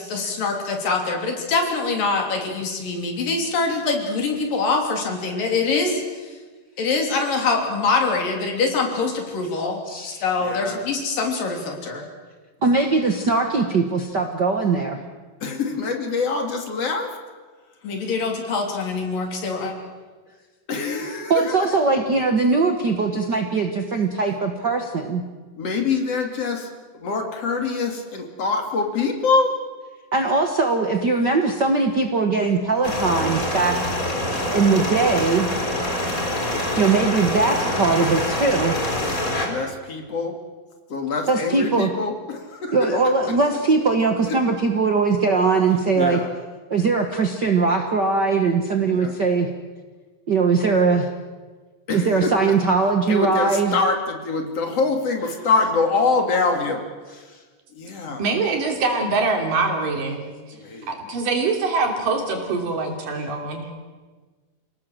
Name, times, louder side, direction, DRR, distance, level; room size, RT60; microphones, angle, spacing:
voice 1, 0.0-6.3 6.8-12.1 17.8-19.7, left 4 dB, 80° left, 2 dB, 4.9 m, -24 dB
voice 2, 9.9-10.2 12.6-15.0 21.3-25.2 30.1-33.8 34.5-35.5 36.8-38.8 41.3-41.9 42.7-46.2 46.7-49.5 50.3-51.1 51.9-53.8, right 4 dB, 45° right, 4 dB, 1.4 m, -20 dB
voice 3, 10.4-10.8 15.4-17.1 20.7-21.5 25.6-26.7 26.9-29.5 39.5-40.3 40.9-43.0 45.9-46.3 48.8-49.1 51.9-52.5 53.1-56.9 57.8-58.2, left 4 dB, 50° left, 3 dB, 3.4 m, -24 dB
sound 1, 32.8-39.5, left 1 dB, 25° left, 3.8 m, -25 dB
voice 4, 58.2-60.3 61.1-63.7, right 3 dB, 75° right, 2 dB, 4.8 m, -23 dB
29.0 x 18.5 x 7.6 m, 1.4 s
omnidirectional pair, 3.9 m